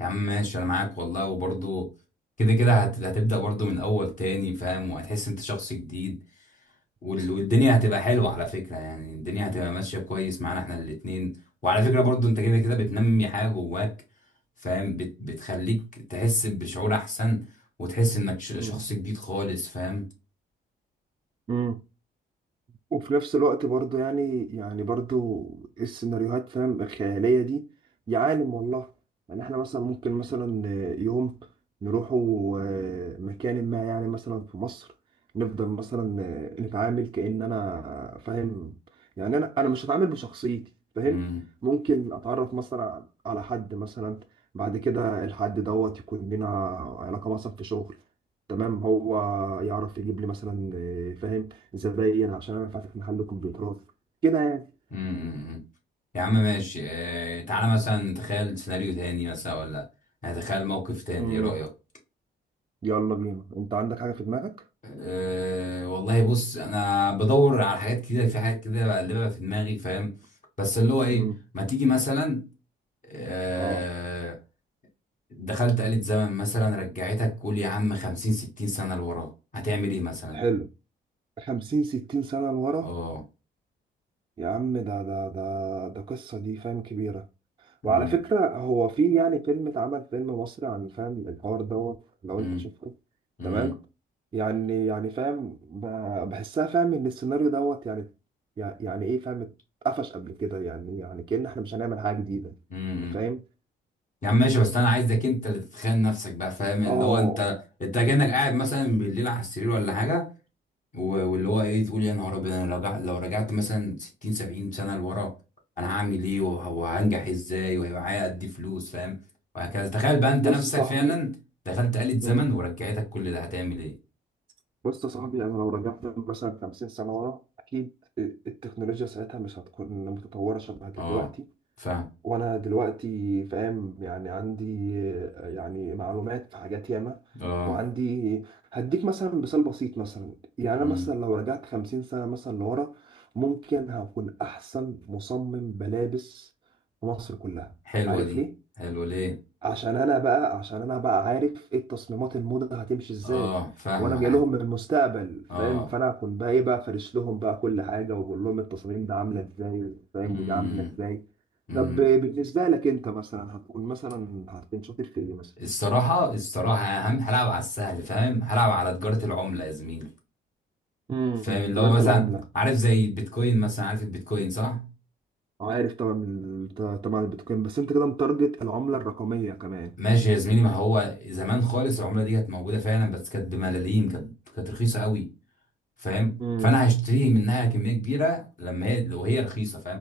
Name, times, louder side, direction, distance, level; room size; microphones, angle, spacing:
voice 1, 0.0-1.9 2.4-6.2 7.0-11.3 11.6-13.9 14.6-17.4 17.8-20.1 41.1-41.4 54.9-55.6 56.1-59.9 60.2-61.7 64.8-70.1 70.6-72.4 73.0-74.4 75.4-80.4 82.8-83.2 87.8-88.1 92.4-92.6 93.4-93.7 102.7-103.2 104.2-110.3 110.9-115.3 115.8-119.2 119.5-121.3 121.7-123.9 131.0-131.3 131.8-132.1 137.4-137.8 140.8-141.1 147.9-148.4 148.8-149.3 153.2-154.4 155.5-155.9 160.2-160.9 161.7-162.0 165.6-170.1 171.4-174.9 180.0-185.3 186.0-190.0, equal, 40° left, 1.8 m, -26 dB
voice 2, 21.5-21.8 22.9-27.6 28.1-28.9 29.3-31.4 31.8-34.9 35.3-38.7 39.2-40.7 41.0-41.2 41.6-44.2 44.5-48.0 48.5-53.8 54.2-54.7 61.2-61.6 62.8-64.5 71.1-71.3 73.5-73.9 80.3-80.7 81.4-83.0 84.4-87.3 87.8-92.0 92.2-92.9 93.4-93.8 94.3-98.1 98.6-99.5 99.8-102.5 102.9-103.4 106.8-107.4 120.4-121.2 122.2-122.5 124.8-127.4 127.7-127.9 128.2-131.5 132.2-137.2 137.6-146.5 147.0-147.7 148.1-148.5 149.6-153.5 154.0-161.2 161.7-165.5 171.1-172.4 175.6-179.9 186.4-186.7, right 5 dB, 25° right, 0.4 m, -28 dB
4.5 x 2.7 x 2.3 m
cardioid pair, 90°, 20 cm